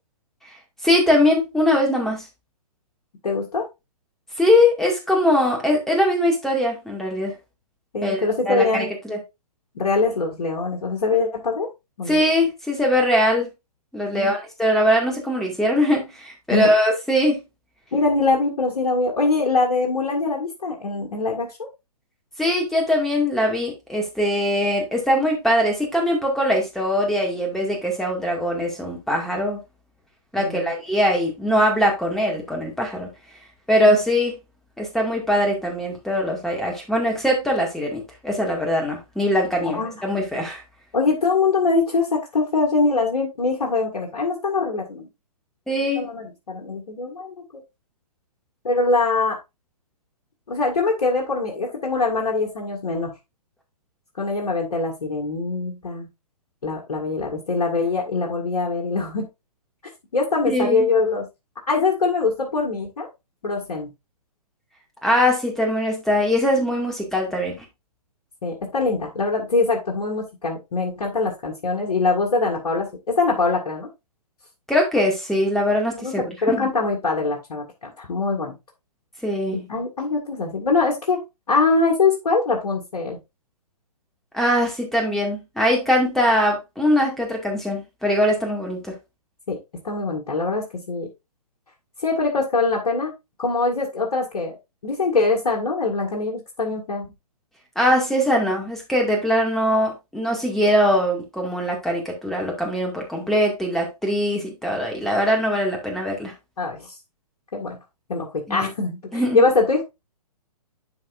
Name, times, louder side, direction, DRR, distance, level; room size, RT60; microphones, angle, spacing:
voice 1, 0.8-2.2 4.4-7.3 8.0-9.2 12.1-13.5 13.9-17.4 22.4-29.6 30.3-33.1 33.7-34.4 34.8-40.6 45.7-46.1 60.5-60.9 65.0-67.7 74.7-76.7 79.2-79.7 84.3-88.9 97.8-106.3 108.5-108.7 109.1-109.5, left 1 dB, ahead, 0 dB, 2.1 m, -21 dB
voice 2, 3.2-3.6 7.9-8.9 9.8-11.7 12.0-12.2 14.1-14.3 16.5-16.7 17.9-21.5 30.4-30.7 33.9-34.0 39.7-40.0 40.9-45.1 46.0-47.4 48.6-49.4 50.5-53.1 54.2-56.1 56.6-59.3 60.1-61.2 61.7-63.1 63.4-63.9 68.4-73.9 76.0-76.1 76.4-78.6 79.5-81.2 81.5-83.2 89.5-89.6 89.8-91.1 92.0-93.1 93.4-94.6 94.8-97.1 106.6-106.9 107.5-107.8 108.1-109.8, left 3 dB, 65° left, -1 dB, 2.0 m, -23 dB
11.0 x 4.2 x 2.5 m, 0.23 s
figure-of-eight pair, 125°, 20 cm